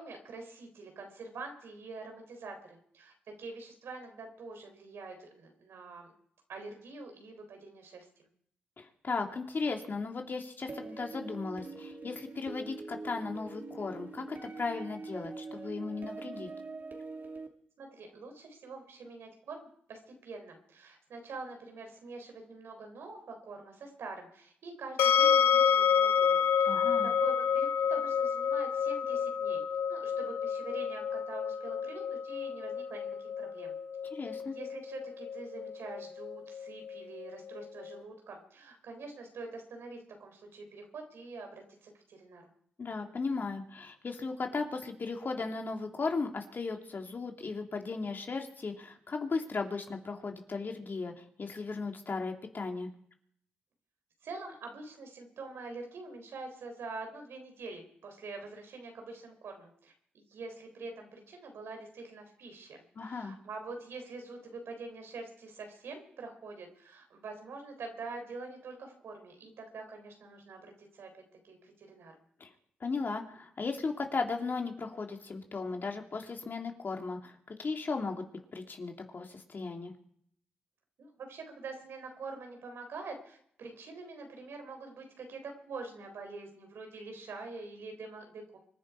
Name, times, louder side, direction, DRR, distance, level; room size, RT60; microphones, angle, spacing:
voice 1, 0.0-6.1 6.5-8.1 17.8-26.7 27.0-29.6 29.9-33.7 34.5-42.5 54.2-59.9 60.3-72.1 81.0-88.6, right 3 dB, 80° right, 4 dB, 3.8 m, -45 dB
voice 2, 8.8-16.5 26.6-27.1 34.0-34.5 42.8-52.9 63.0-63.3 72.4-72.5 72.8-79.9, left 4 dB, 55° left, 3 dB, 2.7 m, -36 dB
sound 1, 10.7-17.5, right 3 dB, 50° right, 2.6 m, -43 dB
sound 2, 25.0-38.0, left 7 dB, 90° left, 0.9 m, -29 dB
25.5 x 10.5 x 4.8 m, 0.66 s
supercardioid pair, 45°, 4 cm